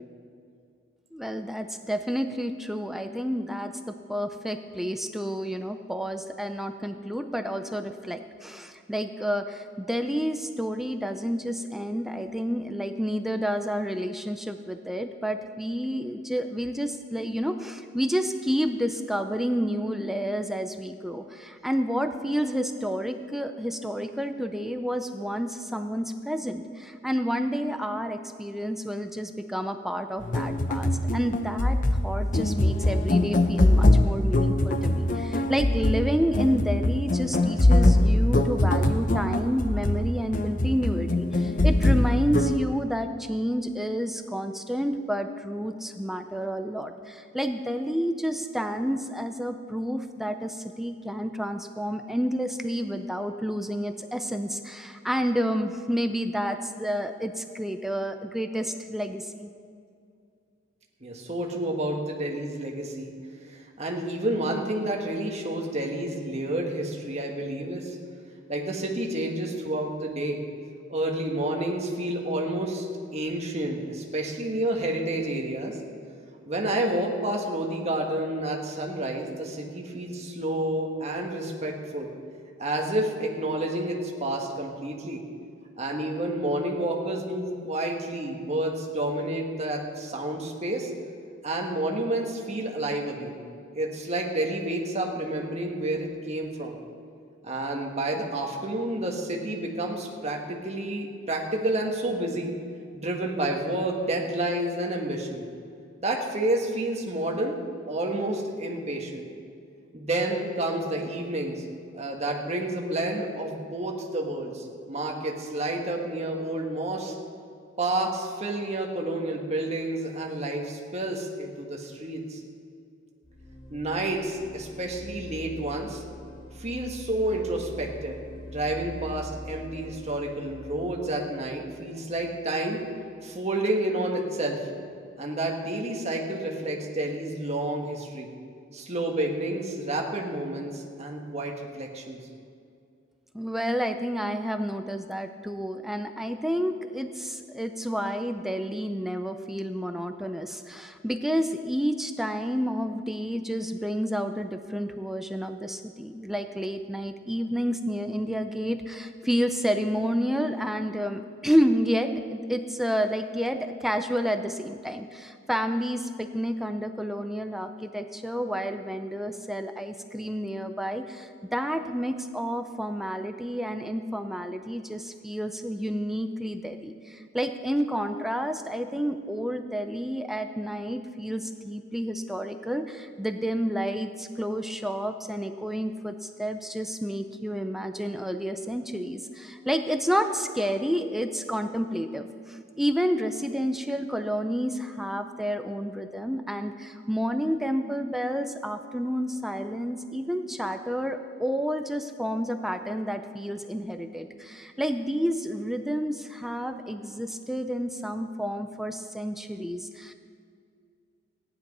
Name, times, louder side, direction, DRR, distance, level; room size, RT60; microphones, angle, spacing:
voice 1, 1.1-31.8 32.0-59.5 143.3-210.1, equal, ahead, 7 dB, 0.5 m, -30 dB
sound 1, 30.2-42.6, left 1 dB, 40° left, 0.7 m, -23 dB
voice 2, 61.0-63.1 63.4-68.0 68.5-70.4 70.9-72.9 73.1-75.8 76.4-82.1 82.6-85.2 85.8-90.9 91.4-93.4 93.7-96.8 97.4-102.5 102.9-105.4 106.0-107.6 107.9-109.3 109.9-111.6 111.9-117.1 117.8-122.4 123.7-126.0 126.6-128.2 128.5-132.8 133.2-134.6 135.2-138.3 138.7-142.2, right 1 dB, 35° right, 1 dB, 1.6 m, -30 dB
sound 2, 123.2-133.0, equal, 75° left, 3.7 m, -44 dB
15.5 x 10.5 x 5.4 m, 2.3 s
head